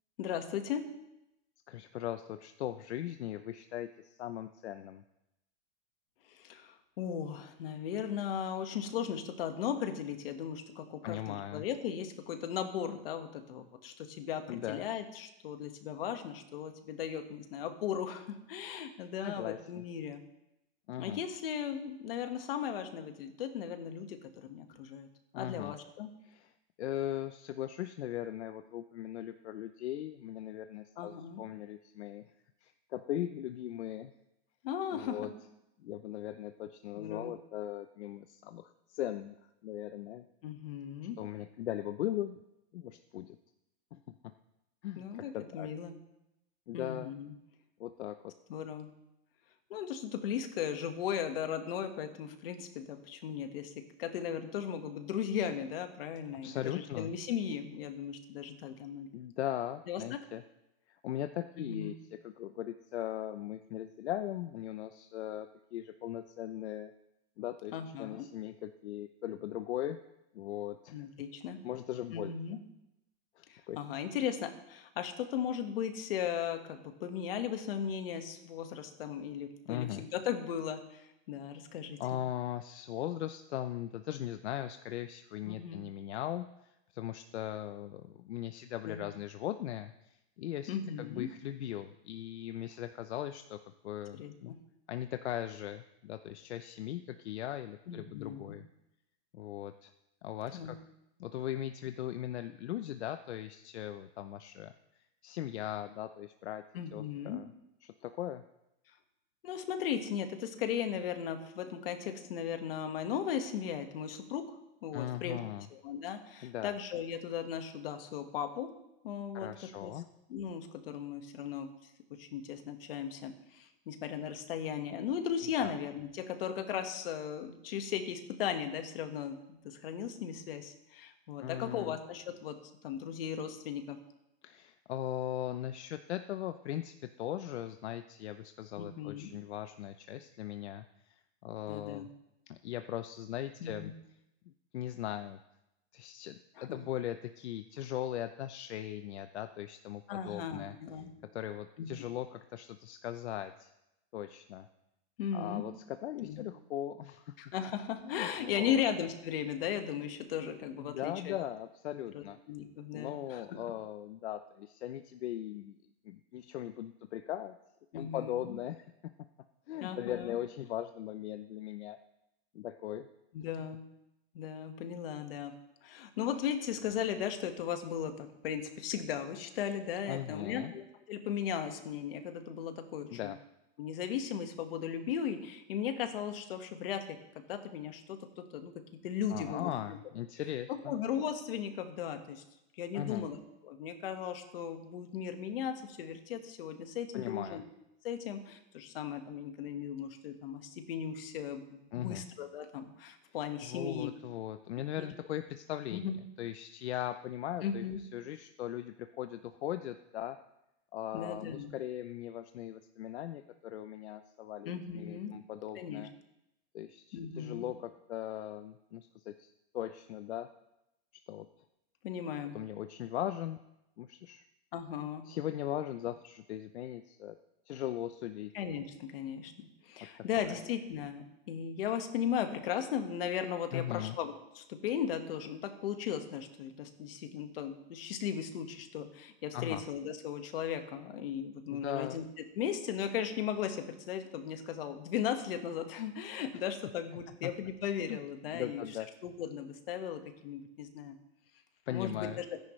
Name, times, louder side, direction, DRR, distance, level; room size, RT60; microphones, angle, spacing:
voice 1, 0.2-0.9 6.3-20.2 21.0-25.1 25.3-26.1 31.0-31.4 34.6-35.3 36.9-37.3 40.4-41.2 44.9-46.0 46.7-47.3 48.5-48.9 49.7-59.1 59.9-60.0 61.6-61.9 67.7-68.2 70.9-71.6 72.1-72.6 73.5-82.2 85.4-85.8 88.8-89.1 90.7-91.3 94.1-94.6 97.9-98.4 100.5-100.8 106.7-107.4 109.4-114.5 114.8-115.4 115.7-118.7 119.0-119.9 120.3-121.7 122.2-132.6 132.8-134.0 138.8-139.3 141.7-142.1 143.6-143.9 146.6-146.8 150.1-151.1 151.8-151.9 155.2-155.7 156.2-156.4 157.4-161.4 162.1-163.4 167.9-168.6 169.8-170.4 173.3-173.9 174.3-175.5 175.8-183.3 183.8-187.2 187.5-190.0 190.7-192.4 192.8-193.4 193.6-197.6 198.0-204.1 204.8-205.1 205.9-206.2 207.6-208.0 211.1-211.7 214.6-215.3 215.7-216.1 217.1-217.6 222.0-222.6 224.7-225.3 228.5-242.2 242.5-248.8 249.2-251.2 251.9-252.4, left 8 dB, 55° left, 7 dB, 1.7 m, -37 dB
voice 2, 1.7-5.0 11.0-11.6 14.5-14.8 19.2-19.8 20.9-21.2 25.3-25.7 26.2-26.5 26.8-32.2 32.6-34.1 34.9-35.3 35.8-39.3 39.6-40.3 41.2-42.4 42.7-43.4 43.9-44.3 44.8-45.7 46.7-47.1 47.8-48.2 56.4-57.1 59.1-60.4 60.9-61.9 62.2-66.9 67.4-70.0 70.3-71.0 71.6-72.3 73.4-73.8 79.7-80.0 82.0-86.4 86.9-90.7 91.0-93.6 93.8-94.6 94.9-98.7 99.3-99.9 100.2-100.8 101.2-104.7 105.2-106.6 106.9-107.5 107.8-108.4 114.9-115.7 116.4-116.7 119.3-120.0 125.6-125.7 131.4-132.0 134.4-141.1 141.4-142.1 142.5-143.9 144.7-145.4 145.9-150.7 151.3-153.7 154.1-154.7 155.3-157.3 158.0-158.8 160.8-162.4 162.9-165.7 166.0-167.6 167.9-168.8 169.7-172.0 172.5-173.1 180.1-180.7 183.1-183.4 189.3-190.9 192.9-193.3 197.1-197.6 201.9-202.2 203.6-206.1 206.4-207.9 208.1-210.4 210.9-216.1 216.7-220.5 221.1-221.5 222.5-223.6 224.0-224.5 225.3-227.3 227.7-228.5 230.5-230.6 233.7-234.2 239.5-239.8 241.7-242.2 246.5-246.6 248.1-248.2 248.5-249.1 251.9-252.4, left 12 dB, 75° left, 9 dB, 0.8 m, -39 dB
28.0 x 10.5 x 3.3 m, 0.89 s
supercardioid pair, 175°, 33 cm